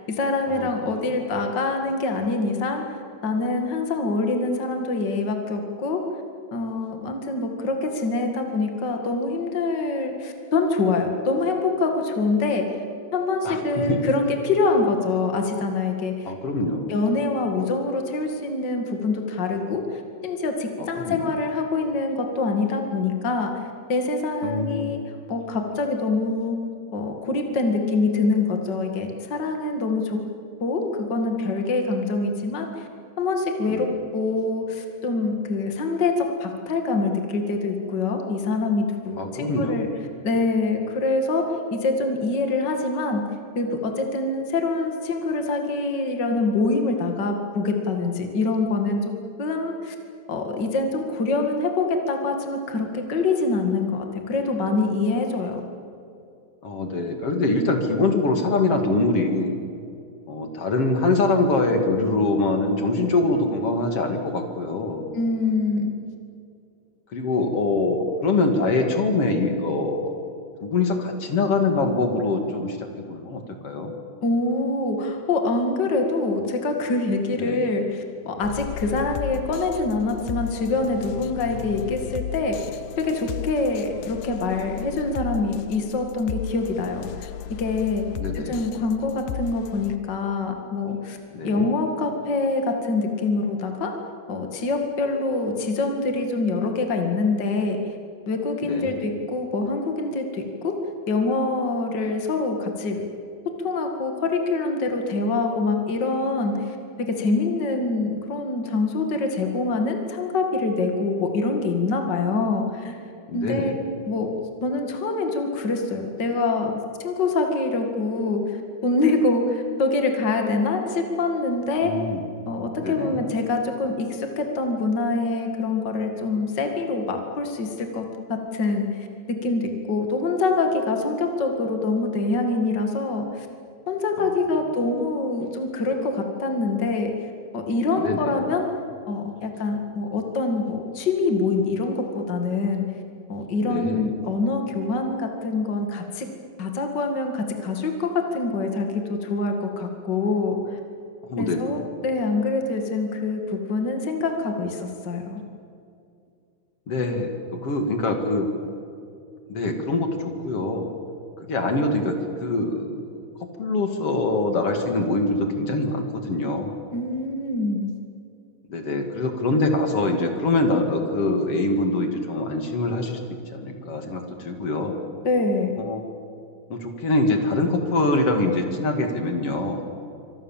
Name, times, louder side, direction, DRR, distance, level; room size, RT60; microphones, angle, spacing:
voice 1, 0.1-2.8 3.2-6.0 6.5-12.7 13.1-16.3 16.9-23.5 23.9-25.0 25.3-26.6 26.9-30.2 30.6-32.9 33.2-39.9 40.2-41.4 41.7-43.2 43.5-49.1 49.4-49.9 50.3-55.6 65.1-65.9 74.2-82.6 83.0-88.0 88.3-91.2 91.4-93.9 94.3-97.8 98.3-100.7 101.1-103.0 103.6-113.0 113.3-113.7 114.1-114.3 114.6-121.9 122.5-133.5 133.9-137.1 137.5-138.7 139.1-142.8 143.3-146.3 146.6-150.8 151.4-155.4 166.9-167.9 175.2-175.8, left 3 dB, 60° left, 3 dB, 1.1 m, -25 dB
voice 2, 13.4-14.0 16.3-16.9 20.8-21.3 24.4-24.9 33.7-33.9 39.2-39.9 56.6-59.5 60.3-65.1 67.1-70.1 70.6-73.9 77.3-77.6 88.2-88.6 91.3-91.7 98.6-99.0 113.3-113.8 121.8-122.2 122.8-123.2 134.2-134.4 138.0-138.4 143.6-144.1 151.2-151.6 156.9-158.5 159.5-160.9 161.5-163.2 163.6-166.8 168.7-175.0 175.8-176.1 176.7-179.8, left 2 dB, 45° left, 4 dB, 2.2 m, -24 dB
sound 1, 78.4-90.0, left 11 dB, 90° left, 2.2 m, -35 dB
28.0 x 25.5 x 7.4 m, 2.4 s
omnidirectional pair, 5.5 m